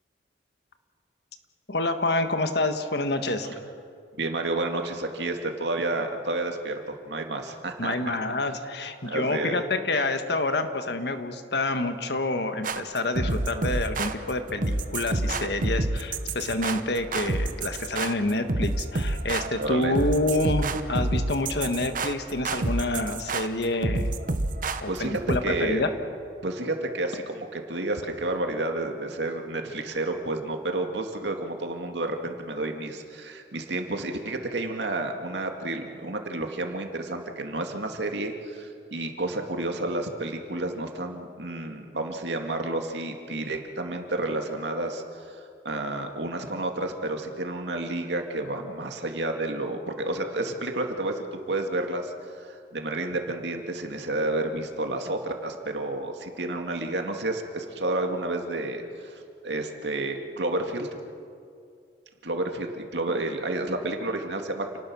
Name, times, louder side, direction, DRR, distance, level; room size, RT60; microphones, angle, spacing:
voice 1, 1.7-3.6 7.8-24.2 24.8-25.9, left 2 dB, 70° left, 7 dB, 1.6 m, -28 dB
voice 2, 4.1-8.2 9.0-9.6 19.6-20.0 24.9-25.8 26.4-45.4 45.6-60.9 62.2-64.8, right 2 dB, 80° right, 4 dB, 2.3 m, -30 dB
sound 1, 12.6-25.4, right 2 dB, 50° right, 1.1 m, -29 dB
29.0 x 19.0 x 6.3 m, 2.3 s
head